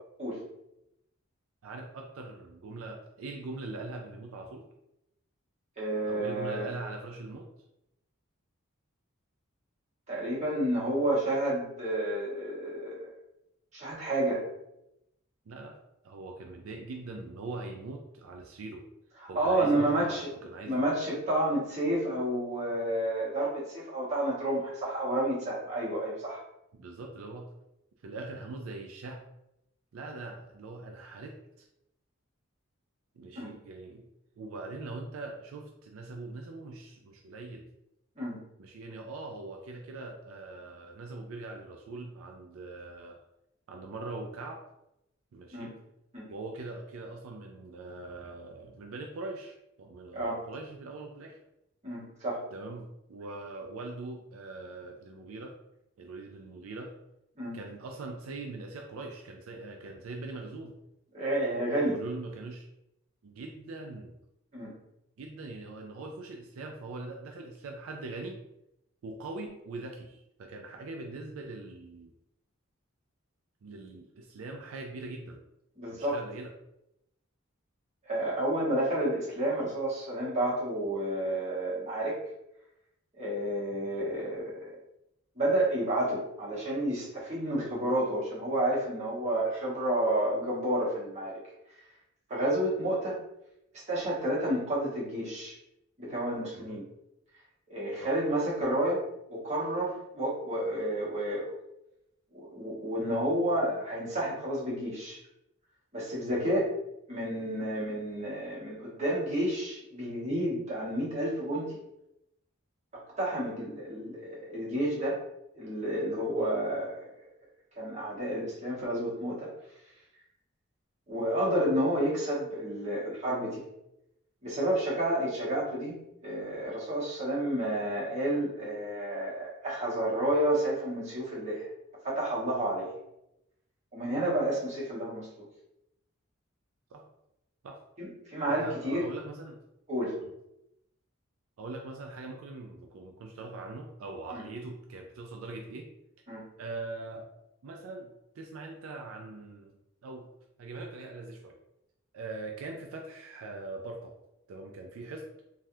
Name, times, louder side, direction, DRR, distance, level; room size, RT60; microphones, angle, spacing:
voice 1, 1.6-4.7 6.1-7.5 15.5-15.8 16.0-18.9 19.3-20.8 26.7-27.5 28.0-29.2 29.9-31.7 33.1-34.1 34.4-37.7 38.6-43.2 43.7-44.7 45.3-45.7 46.3-51.4 52.5-55.6 56.0-57.0 57.5-60.7 61.9-62.7 63.2-64.2 65.2-68.4 69.0-72.1 73.6-75.4 75.9-76.5 83.7-83.8 96.6-96.8 98.0-98.1 106.3-106.5 136.9-137.1 137.6-137.8 138.5-139.6 140.2-140.3 141.6-145.9 146.6-147.3 147.6-149.7 150.0-150.3 150.6-151.6 152.1-154.1 154.5-155.3, right 3 dB, 80° right, 2 dB, 0.4 m, -42 dB
voice 2, 5.8-6.7 10.1-13.1 13.7-14.4 19.2-20.3 20.6-26.4 33.3-33.5 38.2-38.4 45.5-45.7 46.1-46.3 50.1-50.4 51.8-52.4 57.4-57.6 61.1-62.0 64.5-64.7 75.8-76.2 78.1-82.2 83.1-84.7 85.4-91.4 92.3-93.2 93.9-95.6 96.0-96.8 97.7-99.0 99.3-101.5 102.3-105.2 105.9-106.7 107.1-111.8 112.9-115.2 115.5-117.1 117.8-119.5 121.1-123.6 124.4-131.7 132.0-132.9 133.9-135.3 138.0-139.1 139.9-140.1 144.3-144.4 146.3-146.4, right 1 dB, 35° right, -7 dB, 1.2 m, -30 dB
3.3 x 2.3 x 2.7 m, 0.84 s
head